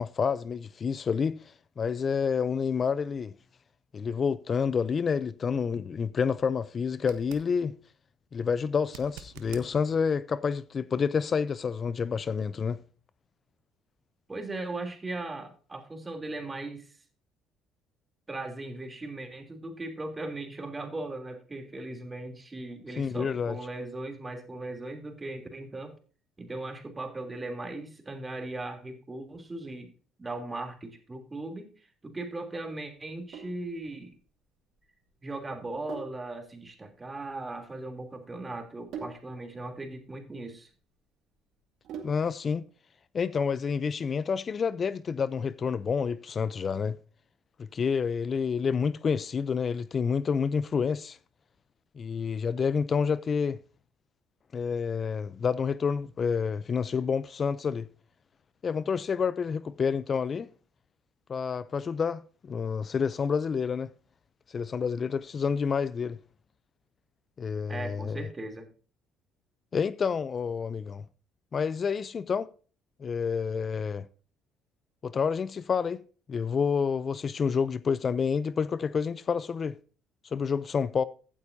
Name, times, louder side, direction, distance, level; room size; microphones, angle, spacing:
voice 1, 0.0-3.3 3.9-7.7 8.3-12.8 23.0-23.6 42.0-42.6 43.1-47.0 47.6-51.2 52.0-53.6 54.5-57.9 58.6-60.5 61.3-63.9 64.5-66.2 67.4-68.2 69.7-71.0 71.5-72.5 73.0-74.1 75.0-76.0 76.3-79.8 80.3-81.0, left 6 dB, 45° left, 0.5 m, -29 dB
sound 1, 7.0-7.5 8.8-9.7 12.7-12.8, right 9 dB, 85° right, 0.7 m, -47 dB
voice 2, 14.3-17.0 18.3-26.0 26.4-29.9 30.2-34.1 35.2-40.7 67.7-68.7, right 2 dB, 25° right, 3.1 m, -38 dB
Sink (filling or washing), 33.1-42.5, right 7 dB, 65° right, 2.2 m, -47 dB
15.5 x 8.6 x 2.7 m
supercardioid pair, 65°, 0 cm